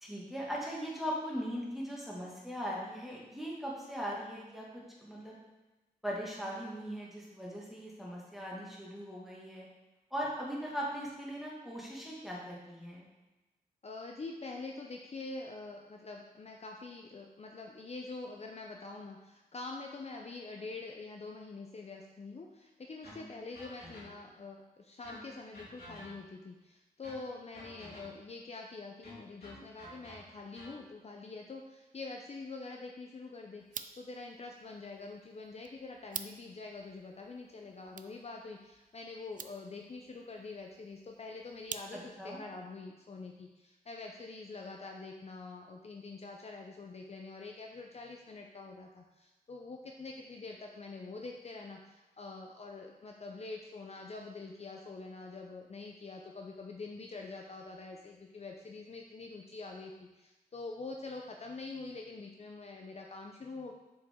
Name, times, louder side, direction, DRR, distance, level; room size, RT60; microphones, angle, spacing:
voice 1, 0.0-5.4 6.0-9.7 10.1-13.0 42.2-42.4, equal, ahead, -5 dB, 1.9 m, -39 dB
voice 2, 13.8-63.7, left 3 dB, 45° left, 1 dB, 0.6 m, -45 dB
sound 1, 23.0-24.4 25.0-26.5 27.0-28.4 29.0-30.9, left 1 dB, 80° left, 2.2 m, -52 dB
sound 2, 33.6-42.3, right 7 dB, 60° right, 0.4 m, -49 dB
7.2 x 5.0 x 3.7 m, 1.1 s
wide cardioid pair, 100°, 16 cm